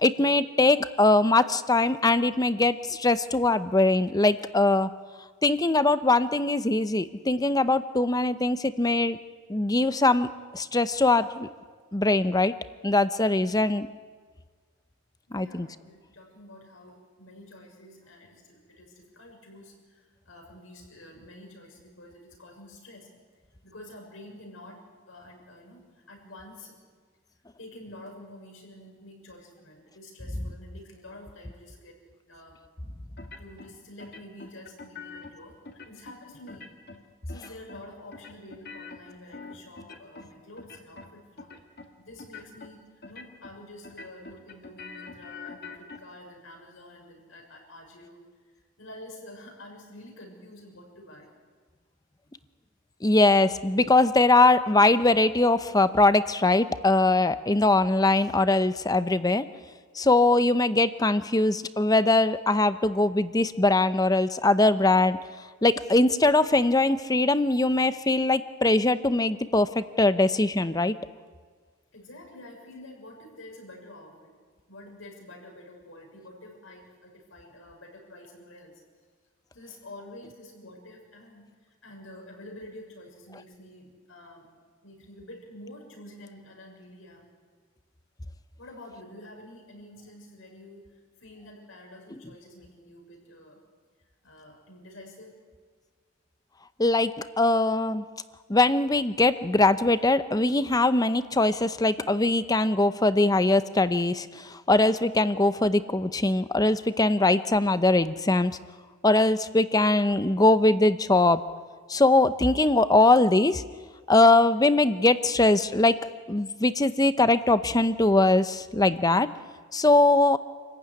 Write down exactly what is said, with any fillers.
It may take uh, much time and it may get stress to our brain. Like uh, thinking about one thing is easy, thinking about too many things, it may give some stress to our brain, right? That's the reason I Yeah, think so. you're talking about how many choices and it is diff- it is difficult to choose uh, from these uh, many choices because it is causing stress because our brain cannot uh, and uh, you know at once take in a lot of information and then make choices from it. It is stressful and it takes a lot of time to just get uh, to just select maybe just maybe even clothes. And this happens to me since there are a lot of options available online where I could shop uh, my clothes and outfit from. This makes me, you know, I would just uh, look into maybe Mintra and then Flipkart and then Amazon and then uh, uh, Ajio. Then I just uh, I'm just really confused on what to buy. Yes, because there are wide variety of uh, products, right, uh, in the online or else everywhere. So you may get confused whether I have to go with this brand or else other brand. Like instead of enjoying freedom, you may feel like pressure to make the perfect uh, decision, right? Exactly. I feel that what if there's a better outfit? What if there's a better bit of quality? What if I, I could find a better price somewhere else? So this always this what if and and the availability of choices makes me um, makes me a bit more choosy than, than I really am. What about you? Do you have any any instances where you feel that the paradox of choice is making you a bit uh, uh, indecisive? Like uh, when we get graduated we have many choices, like uh, we can go for the higher studies or else we can go for the coaching or else we can write some other exams or else we can go with the job. So thinking all these, uh, we may get stressed, like which is the correct option to us, like that. So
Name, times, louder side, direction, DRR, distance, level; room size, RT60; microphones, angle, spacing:
voice 1, 0.0-4.9 5.4-9.2 9.5-10.3 10.5-11.5 11.9-12.5 12.8-13.9 15.3-15.7 53.0-59.4 60.0-65.2 65.6-70.9 96.8-97.1 97.4-98.0 98.5-104.3 104.7-108.6 109.0-111.4 111.9-113.6 114.1-116.0 116.3-119.3 119.7-120.4, left 2 dB, 20° left, 13 dB, 0.8 m, -21 dB
voice 2, 15.3-23.1 23.6-26.7 27.6-32.6 33.4-36.7 37.3-41.5 42.0-48.2 48.8-51.3 71.9-74.3 74.7-78.8 79.5-81.5 81.8-84.5 84.8-87.3 88.6-93.6 94.2-95.4, left 1 dB, 75° left, 1 dB, 6.7 m, -48 dB
sound 1, 33.2-33.7 34.0-35.3 35.7-36.2 36.5-37.0 37.3-37.8 38.1-40.3 40.6-41.1 41.4-41.9 42.2-42.7 43.0-43.6 43.8-46.0, left 4 dB, 50° left, 2.2 m, -44 dB
27.5 x 15.0 x 9.8 m, 1.6 s
head